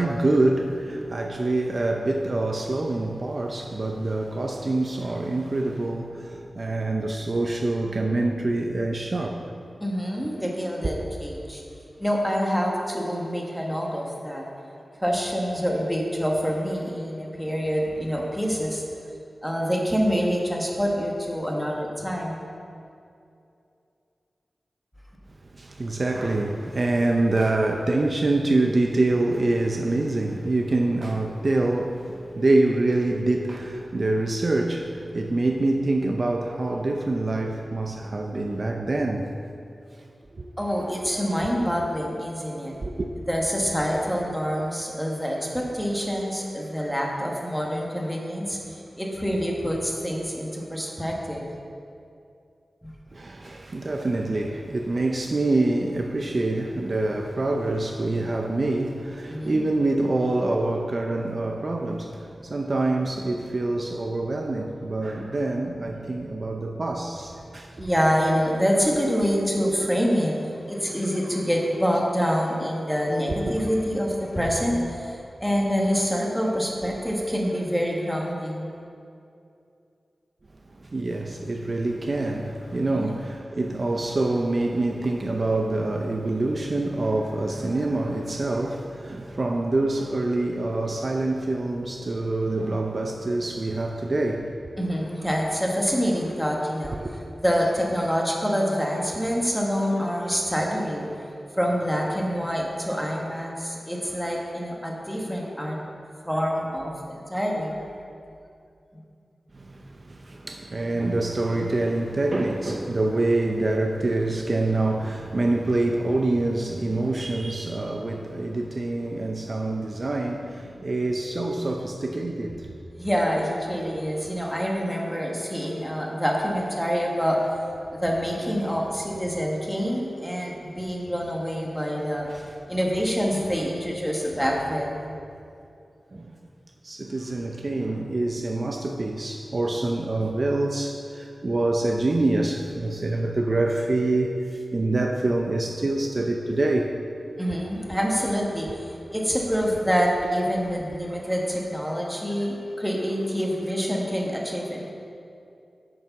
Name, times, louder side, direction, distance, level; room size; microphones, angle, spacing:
voice 1, 0.0-9.5 25.5-39.3 40.3-40.4 42.8-43.1 53.1-67.7 80.8-94.5 109.5-122.8 132.3-132.4 136.1-136.3 136.8-146.9 147.8-147.9, right 2 dB, 45° right, 0.6 m, -25 dB
voice 2, 9.8-11.6 12.0-14.5 15.0-18.8 19.4-22.4 40.6-42.7 43.3-51.4 52.8-52.9 59.3-59.6 67.8-78.7 82.7-83.1 94.8-97.0 97.3-101.1 101.5-105.8 106.2-107.7 123.0-127.5 127.9-132.3 132.7-135.1 147.4-148.8 149.1-154.9, equal, ahead, 1.5 m, -26 dB
8.7 x 6.6 x 5.9 m
wide cardioid pair, 95°, 0 cm